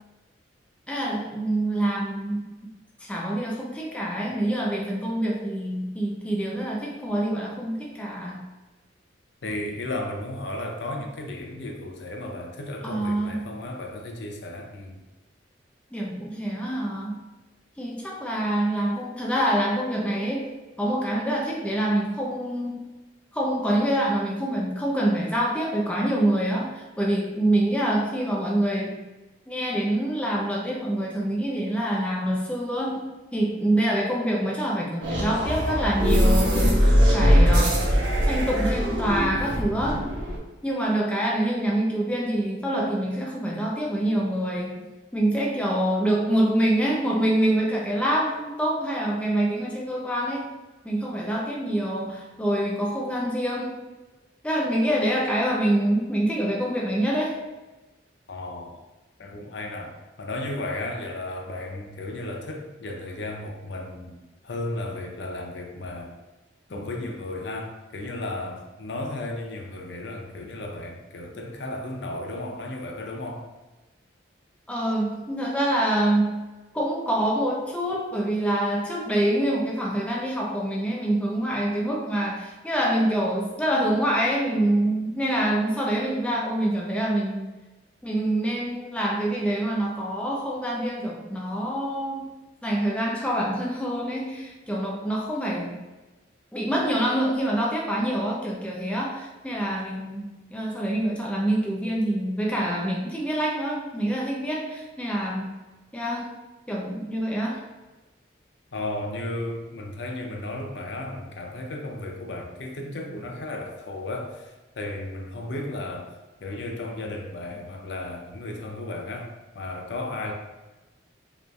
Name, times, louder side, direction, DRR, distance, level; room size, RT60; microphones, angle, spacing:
voice 1, 0.9-2.5 3.0-8.4 12.8-13.5 15.9-17.2 17.8-22.9 23.3-29.0 29.5-37.8 38.3-40.1 40.6-50.5 50.8-53.9 54.4-57.4 74.7-76.5 76.7-87.5 88.0-92.3 92.6-95.8 96.5-105.5 105.9-106.3 106.7-107.6, right 1 dB, 5° left, -3 dB, 0.4 m, -26 dB
voice 2, 9.4-15.0 58.3-58.8 59.2-66.2 66.7-73.5 108.7-116.2 116.4-120.3, left 2 dB, 65° left, 2 dB, 0.5 m, -34 dB
sound 1, 35.0-40.4, equal, 75° right, 1.1 m, -21 dB
5.0 x 3.1 x 2.3 m, 1.1 s
head